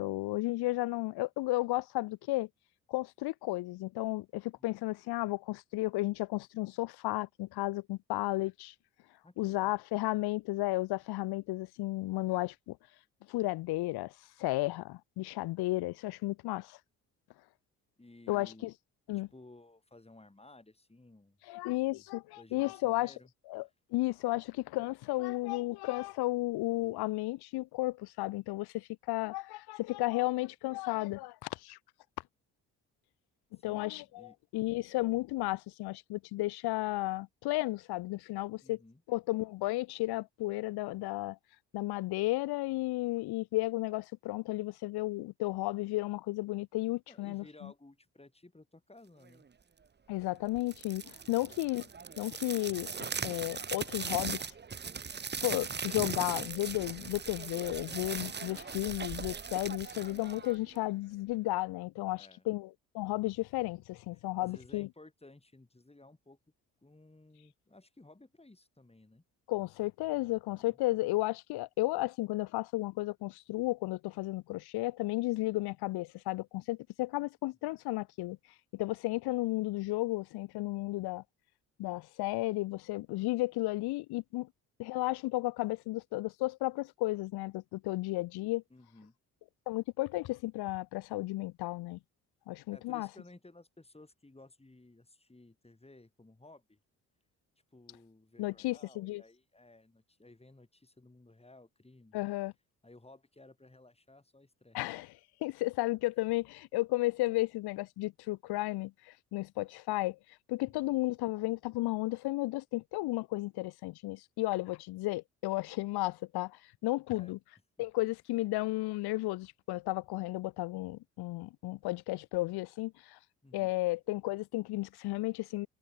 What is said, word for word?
Hoje em dia já não... Eu, eu, eu gosto, sabe do quê? Construir coisas. Então, eu fico pensando assim, ah, vou construir... A gente já construiu um sofá aqui em casa com pallet, usar ferramentas, é, usar ferramentas, assim, manuais, tipo, furadeira, serra, lixadeira, isso eu acho muito massa. E, eu acho que... Tipo, hum. fazer um armário, assim... Um... Isso, isso, eu acho... Isso, eu acho que cansa o cansa o, o, a mente e o corpo, sabe? Então você fica, você fica realmente cansada. Então acho e isso é muito massa, assim, eu acho que te deixa pleno, sabe? No final você uhum. pô, toma um banho, tira a poeira da, da, da madeira e, e vê o negócio pronto ali, você vê o, o teu hobby virar uma coisa bonita e útil, e né? No vira fim. Algo útil pra ti, pra tua casa, né? Exatamente. Não que, não que é, outros hobbies, pô, jogar, ver, ver T V, ver, ver filmes, ver séries, isso ajuda muito a gente a desligar, né? Então acho é. que tem, são hobbies diferentes, assim, são hobbies que... É importante desligar um pouco com... Acho que hobby é pra isso também, né? Com certeza, com certeza. Eu acho que, eu, assim, quando eu faço alguma coisa, eu construo, quando eu tô fazendo crochê, eu também desligo a minha cabeça, sabe? Eu concentro, você acaba se concentrando só naquilo. Então você entra no mundo do jogo, você entra no mundo da, da série, você vive aquilo ali e relaxa um pouco a cabeça dos, das suas próprias coisas, né? Do, do teu dia a dia. Uhum. É muito importante, assim, pra, pra saúde mental, né? Eu acho muito é, por massa. Isso que eu não entendo as pessoas que gostam de assistir T V como hobby. Tipo, notícia, se diz? Aí, é, notícia, aí vem notícia do mundo real, crime. Uhum. Aí o hobby que era pra relaxar, só estresse. Você sabe que eu também, eu comecei a ver esses negócios de true crime no Spotify, porque todo mundo tava vendo, tava uma onda, eu falei, meu Deus, tem que ter alguma coisa interessante nisso. E olha, eu vou te dizer, eu achei massa, tá? Não tudo. Tem coisas que me dão nervoso, tipo, quando eu tava correndo, eu botava um, um, um podcast pra ouvir, assim, uhum. é, tem coisas, tem crimes que realmente, assim,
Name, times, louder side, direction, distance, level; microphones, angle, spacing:
voice 1, 0.0-2.5 2.9-8.7 9.4-12.8 13.3-14.1 14.4-16.8 18.3-18.7 19.1-19.3 21.5-23.1 23.5-31.8 33.6-38.8 39.1-41.4 41.7-47.7 50.1-51.9 52.2-54.5 55.4-64.9 69.5-78.4 78.7-81.2 81.8-84.5 84.8-88.6 89.7-92.0 92.5-93.1 98.4-99.2 102.1-102.5 104.7-105.1 105.4-110.2 110.5-117.4 117.8-123.2 123.5-125.7, left 19 dB, 55° left, 1.2 m, -33 dB
voice 2, 9.2-9.7 18.0-18.7 19.1-21.4 21.9-22.1 22.4-23.3 33.5-33.8 34.1-34.3 38.6-39.0 47.1-49.5 51.2-51.6 62.1-62.5 64.1-66.4 66.8-69.2 70.5-70.8 77.7-77.8 88.7-89.1 92.7-96.8 97.7-102.2 102.8-104.8 110.6-110.9 117.1-117.3 117.8-117.9 123.4-123.7, left 2 dB, 15° left, 7.6 m, -57 dB
sound 1, 50.6-60.9, right 6 dB, 20° right, 1.2 m, -39 dB
figure-of-eight pair, 45°, 46 cm